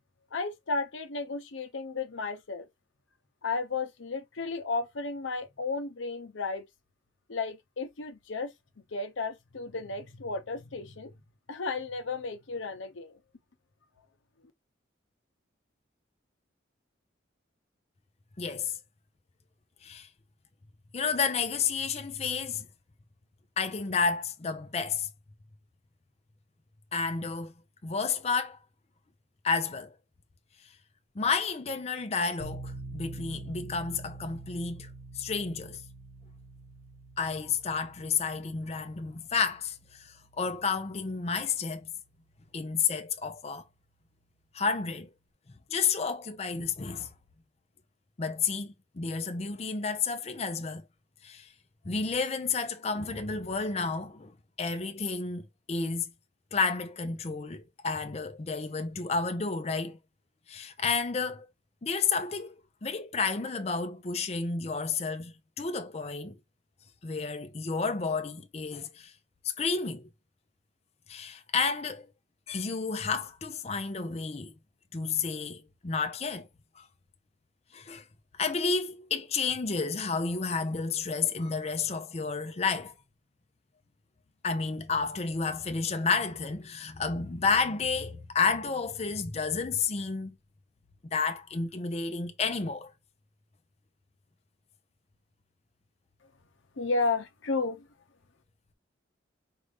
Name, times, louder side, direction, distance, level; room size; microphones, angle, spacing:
voice 1, 0.3-2.7 3.4-6.6 7.3-8.5 8.9-11.2 11.5-13.2 96.8-97.9, left 3 dB, 90° left, 0.8 m, -33 dB
voice 2, 18.4-18.8 19.8-20.1 20.9-22.7 23.6-25.1 26.9-27.5 27.8-28.6 29.4-29.9 31.2-34.9 35.2-35.8 37.2-41.9 42.5-43.6 44.5-45.1 45.7-47.1 48.2-50.8 51.2-51.5 51.8-54.3 54.6-56.1 56.5-60.0 60.5-61.5 61.8-66.4 67.0-69.1 69.6-70.1 71.1-72.1 72.5-74.5 74.9-76.5 76.8-76.9 77.7-78.0 78.4-82.9 84.4-90.3 91.1-92.9, left 5 dB, 35° left, 0.5 m, -31 dB
sound 1, 32.4-41.3, right 2 dB, 65° right, 1.3 m, -46 dB
4.6 x 2.6 x 3.2 m
head